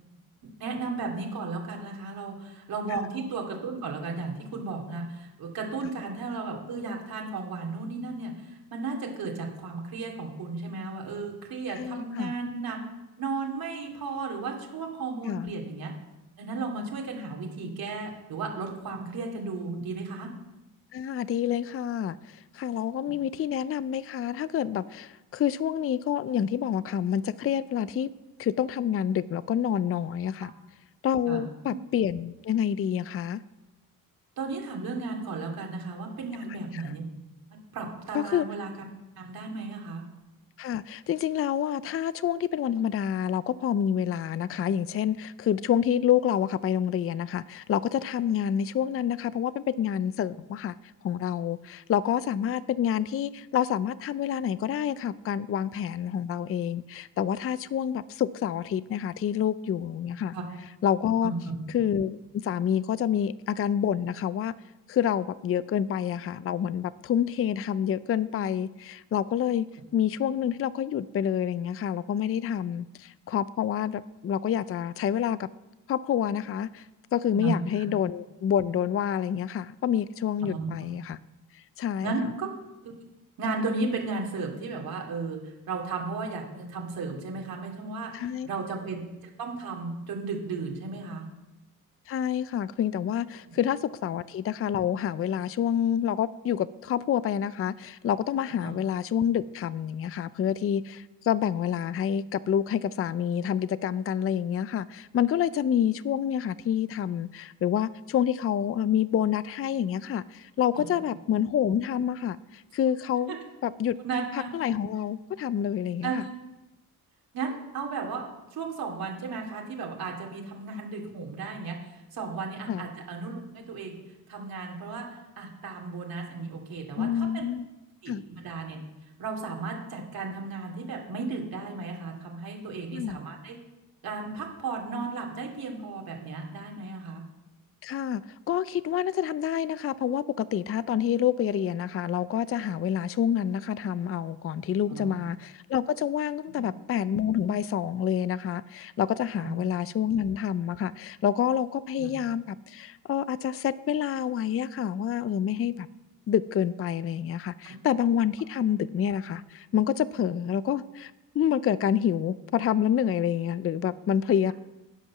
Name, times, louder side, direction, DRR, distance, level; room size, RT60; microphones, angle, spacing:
voice 1, 0.6-12.8 13.2-15.9 16.4-20.3 30.4-30.5 31.3-31.8 34.4-37.1 37.7-38.7 39.2-40.0 60.3-60.4 61.2-61.6 77.3-77.9 80.4-80.7 82.0-82.5 82.8-82.9 83.4-89.0 89.4-91.3 98.6-98.7 110.7-110.8 113.3-113.4 114.0-114.5 116.0-116.3 117.3-118.2 118.5-123.9 124.3-125.1 125.4-127.4 128.0-128.1 128.4-128.8 129.2-133.6 134.0-137.2 144.9-145.1 149.4-149.5 152.0-152.1, right 4 dB, 70° right, 0 dB, 2.6 m, -34 dB
voice 2, 11.8-12.3 15.3-15.5 20.9-28.1 28.4-30.5 31.0-33.4 36.7-36.9 38.1-38.4 40.6-50.7 51.0-60.3 60.8-61.3 61.7-64.5 64.9-69.7 69.9-75.5 75.9-76.8 77.1-81.2 81.8-82.1 88.1-88.5 92.1-113.3 113.6-114.0 114.3-116.2 122.7-122.9 127.0-127.7 128.1-128.2 132.9-133.2 137.8-138.2 138.5-155.9 156.3-164.5, left 9 dB, 40° left, 18 dB, 0.4 m, -28 dB
13.5 x 5.4 x 5.9 m, 1.0 s
supercardioid pair, 65°, 37 cm